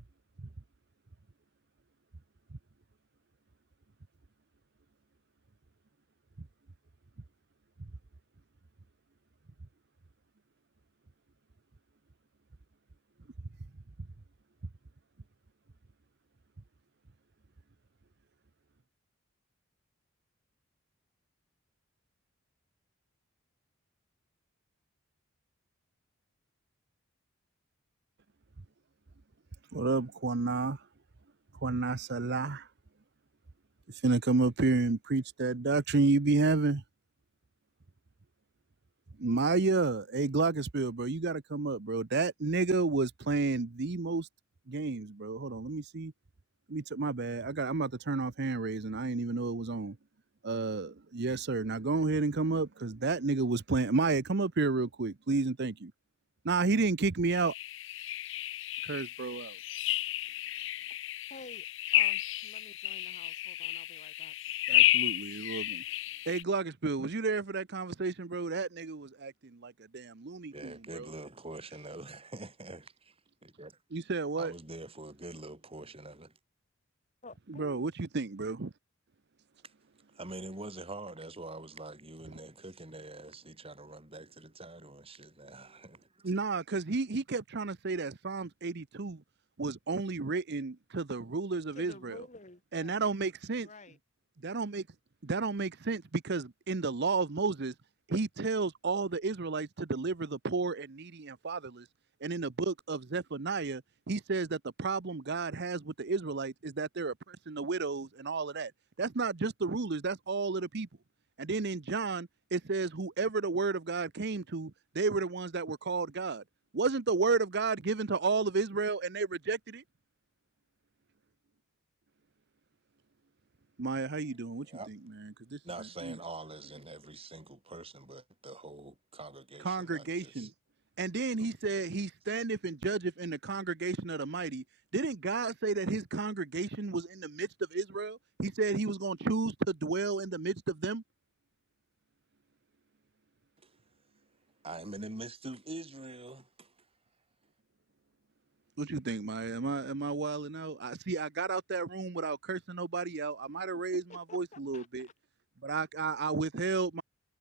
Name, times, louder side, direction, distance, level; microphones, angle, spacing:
voice 1, 29.7-30.9 31.5-32.7 33.9-36.8 39.2-44.3 44.7-46.1 46.7-50.0 50.4-55.9 56.4-57.5 58.8-59.6 64.7-65.8 66.3-71.1 73.9-74.5 77.5-78.7 86.2-89.2 89.6-92.2 92.7-93.7 94.4-94.9 95.2-97.7 98.1-101.9 102.2-108.7 109.0-110.9 111.4-116.4 116.7-119.8 123.8-125.6 126.0-126.2 129.6-130.5 131.0-134.6 134.9-141.0 148.8-155.1 155.6-157.0, right 3 dB, 55° right, 0.8 m, -32 dB
Arrival Forest small, 57.3-66.4, left 14 dB, 65° left, 0.7 m, -32 dB
voice 2, 61.3-61.7 61.9-64.4 77.2-77.9 91.7-93.0 93.6-94.0 153.7-153.8 154.1-154.9 156.1-156.2, left 2 dB, 35° left, 5.8 m, -51 dB
voice 3, 70.5-73.8 74.4-76.4 79.6-79.7 80.1-86.3 124.3-124.9 125.6-130.5 131.4-131.6 143.6-143.8 144.6-146.9, right 2 dB, 30° right, 5.5 m, -45 dB
head